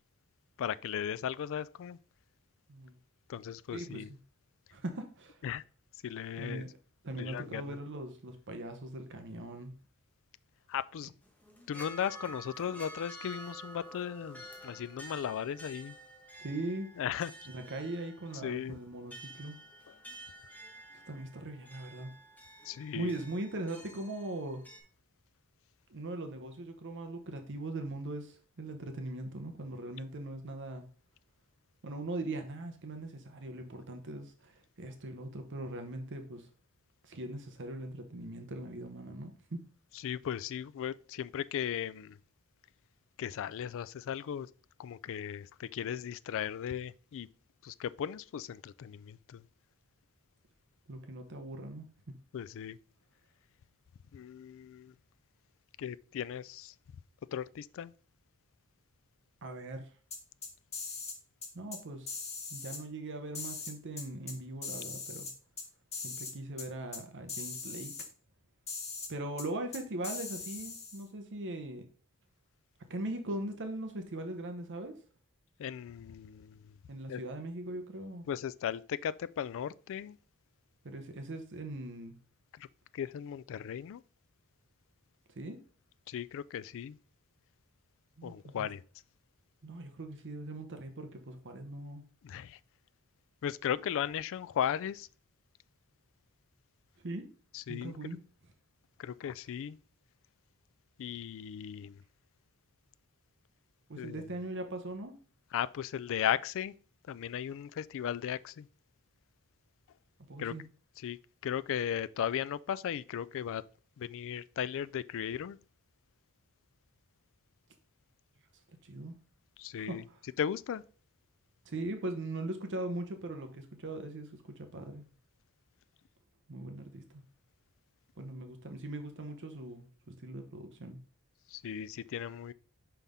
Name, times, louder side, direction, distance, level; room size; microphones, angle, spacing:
voice 1, 0.6-2.0 3.3-4.1 5.4-5.6 6.0-6.6 7.2-7.8 10.7-11.1 11.7-16.0 17.0-17.3 18.4-18.8 19.9-20.0 22.6-23.1 40.0-42.2 43.2-44.5 44.8-47.3 47.6-49.4 52.3-52.8 54.1-54.9 55.8-56.7 57.3-57.9 75.6-76.7 77.1-77.2 78.3-80.2 82.5-82.7 82.9-84.0 86.1-87.0 88.2-88.8 92.2-92.6 93.4-95.1 97.5-97.9 99.0-99.8 101.0-102.0 104.0-104.3 105.5-106.8 107.1-108.7 110.4-110.5 111.0-111.2 111.4-113.6 114.0-115.6 119.6-120.0 120.4-120.8 131.5-132.5, left 9 dB, 60° left, 0.3 m, -36 dB
voice 2, 3.7-4.2 4.7-5.4 6.4-6.7 7.0-9.7 16.4-16.9 17.5-19.6 21.0-22.1 22.9-24.6 25.9-30.9 31.8-36.5 37.0-39.6 50.9-51.9 59.4-59.9 61.5-62.1 62.5-65.3 66.0-67.9 69.1-71.9 72.9-74.9 76.9-78.3 80.8-82.1 85.3-85.6 88.2-88.7 89.6-92.0 97.0-97.3 97.7-98.2 103.9-105.2 110.3-110.6 118.8-119.2 119.8-120.2 121.6-125.0 126.5-127.2 128.2-131.0, right 2 dB, 55° right, 0.8 m, -40 dB
sound 1, 11.2-24.8, right 1 dB, 5° left, 1.3 m, -50 dB
sound 2, 60.1-61.2 61.4-61.8 62.1-62.8 63.3-64.3 64.6-65.6 65.9-66.3 66.6-66.7 66.9-67.0 67.3-68.1 68.7-69.1 69.4-69.5 69.7-71.0, left 4 dB, 30° left, 1.7 m, -40 dB
5.7 x 5.4 x 3.6 m
head